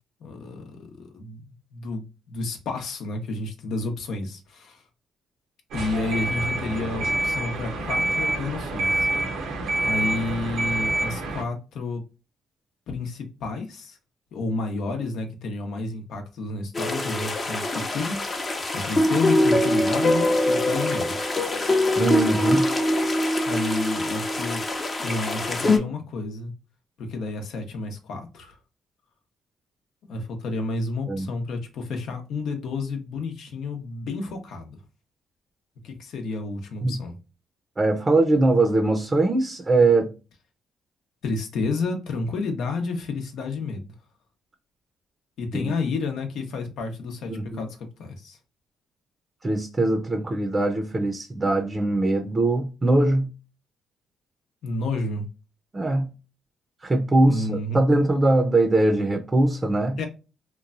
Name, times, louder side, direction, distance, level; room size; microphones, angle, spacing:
voice 1, 0.2-1.4 1.7-4.8 5.7-9.1 9.8-12.0 12.9-14.0 14.3-18.4 18.7-21.2 23.4-24.6 25.0-26.5 27.0-28.6 30.1-34.8 35.8-37.2 41.2-43.9 45.4-48.4 54.6-55.3 57.3-57.8 60.0-60.1, left 3 dB, 75° left, 0.8 m, -30 dB
sound 1, 5.7-11.4, right 2 dB, 75° right, 0.8 m, -27 dB
sound 2, 16.7-25.8, left 1 dB, 35° left, 0.7 m, -23 dB
voice 2, 22.0-22.7 31.1-31.3 36.8-36.9 37.8-40.1 45.6-45.7 47.3-47.6 49.4-53.3 55.7-56.1 56.8-60.0, right 2 dB, 25° right, 0.6 m, -21 dB
3.0 x 2.2 x 2.4 m
supercardioid pair, 70°, 0 cm